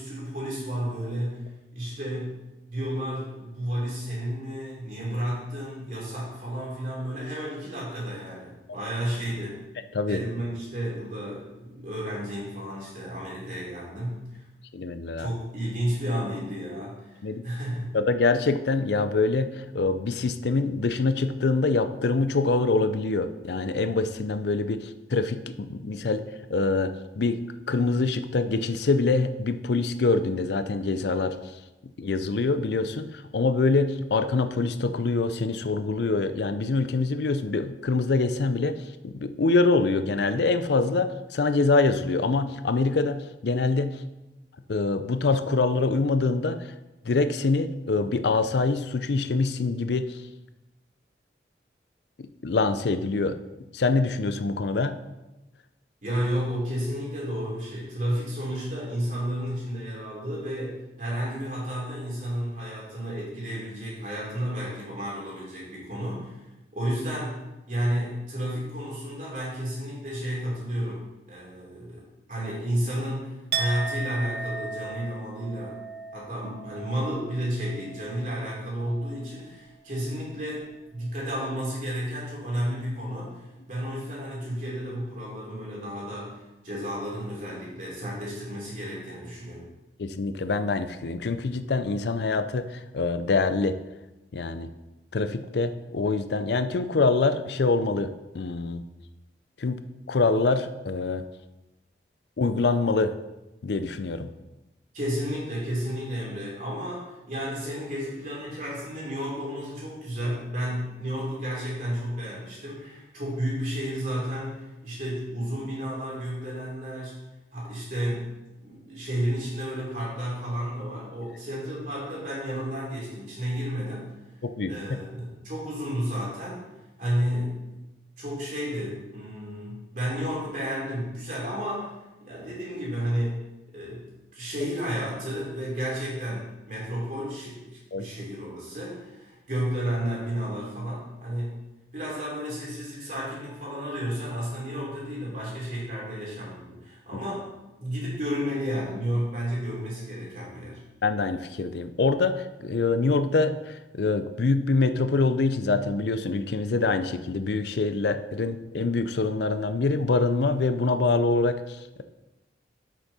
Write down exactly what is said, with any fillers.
sürü polis var böyle. İşte diyorlar bu valiz senin mi? Niye bıraktın? Yasak falan filan böyle hemen iki dakikada yani. Bayağı şeydi. E, tabii Dedim ben işte burada öğrenciyim falan işte Amerika'ya geldim. bir şey demediler abi. Çok ilginç bir anıydı ya. Amerika'da gerçekten ya böyle e, bir sistemin dışına çıktığında yaptırımı çok ağır olabiliyor. Yani en basitinden böyle bir trafik misal e, bir kırmızı ışıkta geçilse bile bir polis gördüğünde zaten cezalar yazılıyor biliyorsun. Ama böyle arkana polis takılıyor, seni sorguluyor. Yani bizim ülkemizde biliyorsun bir kırmızıda geçsen bile bir uyarı oluyor genelde. En fazla sana ceza yazılıyor. Ama Amerika'da genelde e, bu tarz kurallara uymadığında direkt seni e, bir asayiş suçu işlemişsin gibi lanse ediliyor. Sen ne düşünüyorsun bu konuda? Ya yok o kesinlikle doğru bir şey. Trafik sonuçta insanların içinde yer aldığı ve herhangi bir hatada insanın hayatını etkileyebilecek, hayatına belki mal olabilecek bir konu. O yüzden yani trafik konusunda ben kesinlikle şeye katılıyorum. Ee, hani insanın hayatıyla alakalı, canıyla, malıyla hatta hani malı bile şey değil, canıyla alakalı olduğu için kesinlikle dikkate alınması gereken çok önemli bir konu. Ben o yüzden hani Türkiye'de de bu kuralların böyle daha da cezaların özellikle sertleştirilmesi gerektiğini düşünüyorum. Kesinlikle ben de aynı fikirdeyim. Çünkü cidden insan hayatı e, değerli. Yani trafikte o yüzden yani tüm kurallar şey olmalı. hmm, tüm kurallar e, uygulanmalı diye düşünüyorum. Kesinlikle, kesinlikle Emre. Ama yani senin gezi planı içerisinde New York olması çok güzel. Ben New York'u gerçekten çok beğenmiştim. Çok büyük bir şehir zaten. İşte uzun binalar, gökdelenler, ha- işte şehrin içinde böyle parklar falan da var. O Central Park'a ben yanından geçtim, içine girmedim. Çok Ee, büyük. çok uzundu zaten. Hani çok şeydi. Hmm, ben New York'u beğendim. Güzel ama ya dediğim gibi hani e, şehir hayatı ve gerçekten metropol şi- bir şehir orası. Gökdelenler, binalar falan. Hani biraz daha böyle sessizlik, sakinlik falan arıyorsan aslında New York'ta değil de başka şehirlerde yaşam gibi. Ama gidip görülmeli yani. New York bence görülmesi gereken bir yer. Ben de aynı fikirdeyim. Orada e, New York'ta e, büyük bir metropol olduğu için zaten biliyorsun ülkemizde de aynı şekilde büyük şehirlerin en büyük sorunlarından biri barınma ve buna bağlı olarak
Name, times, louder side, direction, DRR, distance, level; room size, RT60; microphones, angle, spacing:
voice 1, 0.0-2.3 2.7-9.6 10.1-14.4 15.2-17.9 56.0-66.4 66.7-67.4 67.7-71.0 71.3-72.0 72.3-75.8 76.1-80.6 80.9-89.6 104.9-117.2 117.5-118.3 118.6-124.1 124.7-126.6 127.0-127.7 128.2-131.9 132.2-133.4 133.7-137.6 137.9-141.6 141.9-147.5 147.8-150.8, equal, 45° right, -5 dB, 3.2 m, -32 dB
voice 2, 14.7-15.3 17.2-17.4 17.9-26.2 26.5-27.4 27.7-31.4 32.0-38.8 39.0-44.0 44.7-46.6 47.1-50.1 52.4-53.4 53.7-55.0 90.0-93.8 94.3-94.7 95.1-98.1 98.3-98.8 99.6-99.8 100.1-101.2 102.4-103.1 103.6-104.3 124.4-125.0 137.9-138.1 151.0-161.6, left 3 dB, 75° left, 11 dB, 0.5 m, -25 dB
Chink clink, 73.5-79.5 79.8-80.2, right 4 dB, 65° right, 0.7 m, -36 dB
8.1 x 6.3 x 4.2 m, 1.0 s
head